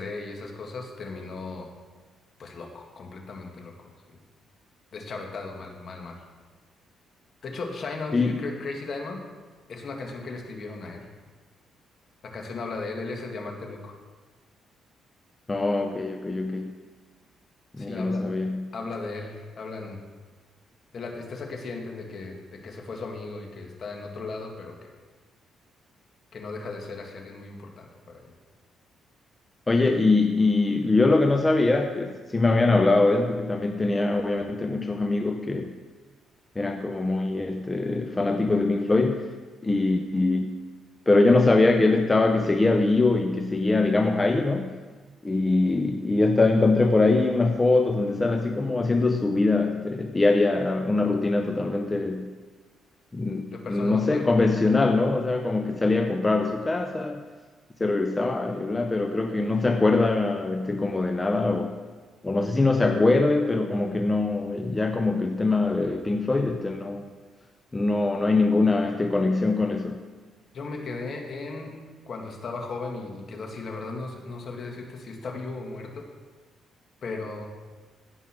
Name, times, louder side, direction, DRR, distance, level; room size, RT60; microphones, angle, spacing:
voice 1, 0.0-1.7 2.4-4.0 4.9-6.2 7.4-9.2 9.7-11.0 12.2-14.0 17.8-18.2 18.7-20.0 20.9-24.9 26.3-28.3 53.5-54.3 70.5-71.8 72.1-76.1 77.0-77.5, left 3 dB, 50° left, 2 dB, 2.1 m, -36 dB
voice 2, 15.5-16.7 17.7-18.6 29.7-35.7 36.6-39.3 39.6-40.5 41.1-44.7 45.2-52.3 53.1-57.2 57.8-61.8 62.2-67.0 67.7-70.0, left 3 dB, 20° left, 4 dB, 0.7 m, -23 dB
16.0 x 5.5 x 6.1 m, 1.4 s
cardioid pair, 90°, 0 cm